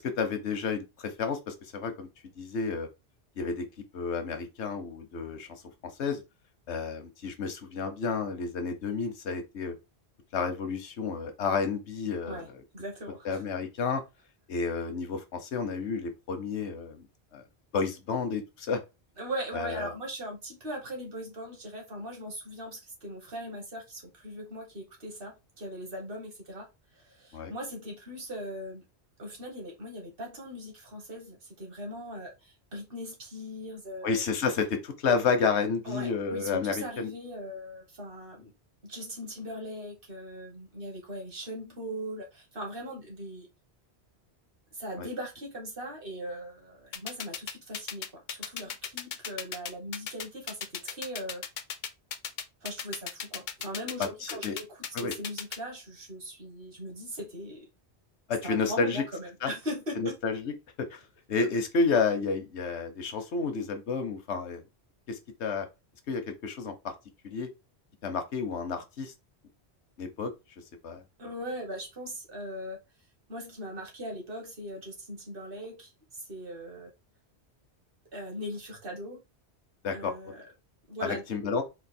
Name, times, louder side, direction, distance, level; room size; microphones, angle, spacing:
voice 1, 0.0-2.1 2.4-2.9 3.4-3.6 3.9-5.5 5.8-6.2 6.7-9.7 10.3-12.6 13.2-14.0 14.5-17.0 17.3-17.4 17.7-18.8 19.5-19.9 27.3-27.5 34.0-37.1 45.0-45.1 54.0-54.5 54.9-55.1 58.3-59.0 59.4-59.5 60.0-60.5 60.9-61.0 61.3-64.6 65.1-65.7 66.1-66.9 67.2-67.5 68.0-69.1 70.0-70.3 70.8-71.0 79.8-80.1 81.0-81.6, left 5 dB, 85° left, 1.2 m, -30 dB
voice 2, 12.7-13.4 19.2-26.7 27.0-28.8 29.2-34.2 35.8-38.5 38.8-43.5 44.7-51.4 52.6-57.7 58.4-60.2 71.2-72.8 73.3-75.9 76.2-76.9 78.1-79.2 79.9-80.4 80.9-81.4, equal, 55° right, 1.7 m, -40 dB
sound 1, 46.9-55.6, left 7 dB, 55° left, 0.6 m, -35 dB
4.4 x 2.5 x 4.2 m
omnidirectional pair, 1.1 m